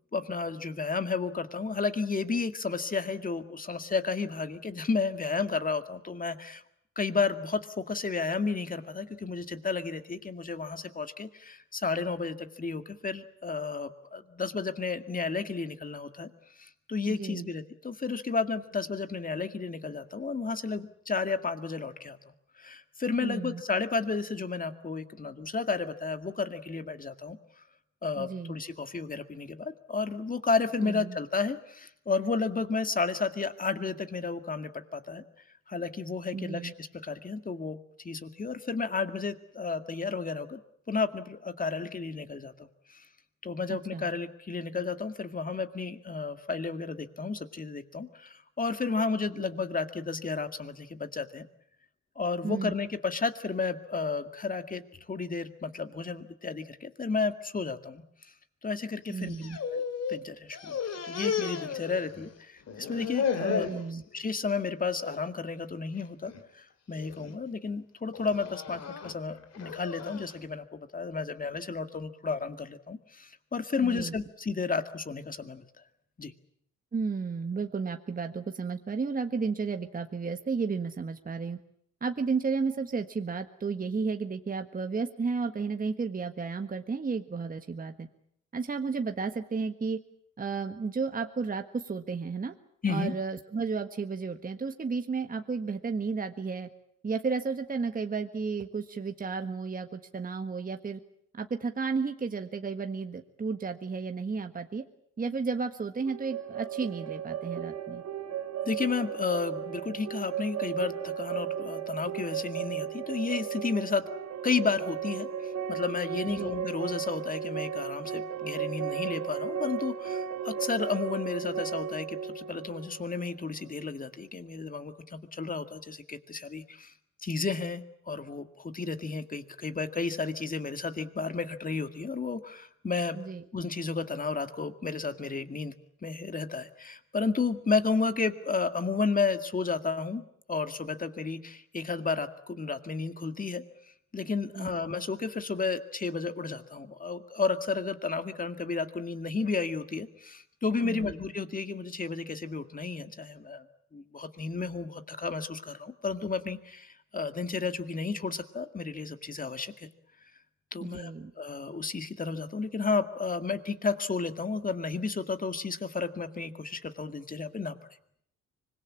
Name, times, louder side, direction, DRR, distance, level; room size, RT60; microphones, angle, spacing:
voice 1, 0.1-6.6 7.0-16.3 16.6-22.3 22.6-27.4 28.0-35.2 35.7-40.6 40.9-43.1 43.4-51.5 52.2-58.0 58.6-59.8 60.1-60.8 61.1-63.7 64.1-75.6 76.2-76.3 92.8-93.1 108.6-114.0 114.4-126.9 127.2-133.2 133.5-143.6 144.1-153.6 153.9-159.9 160.7-167.8, left 4 dB, 30° left, 10 dB, 2.1 m, -32 dB
voice 2, 17.1-17.5 23.2-23.6 28.2-28.5 30.8-31.2 36.3-36.7 43.7-44.1 49.4-49.5 52.4-52.7 59.1-59.6 63.5-64.0 73.8-74.1 76.9-81.6 82.0-88.1 88.5-90.0 90.4-92.5 92.9-96.7 97.0-101.0 101.3-104.8 105.2-108.0 116.3-116.5 133.1-133.4 144.5-144.7 150.8-151.1 160.8-161.3, right 5 dB, 30° right, 6 dB, 1.5 m, -33 dB
sound 1, 59.1-60.2 60.5-62.4 62.7-63.8 64.3-64.7 65.0-65.2 66.0-66.4 66.9-67.3 68.1-70.3, left 6 dB, 55° left, 2.5 m, -34 dB
sound 2, 106.1-123.8, right 8 dB, 60° right, 2.2 m, -35 dB
25.0 x 21.5 x 8.6 m, 0.68 s
cardioid pair, 90°, 30 cm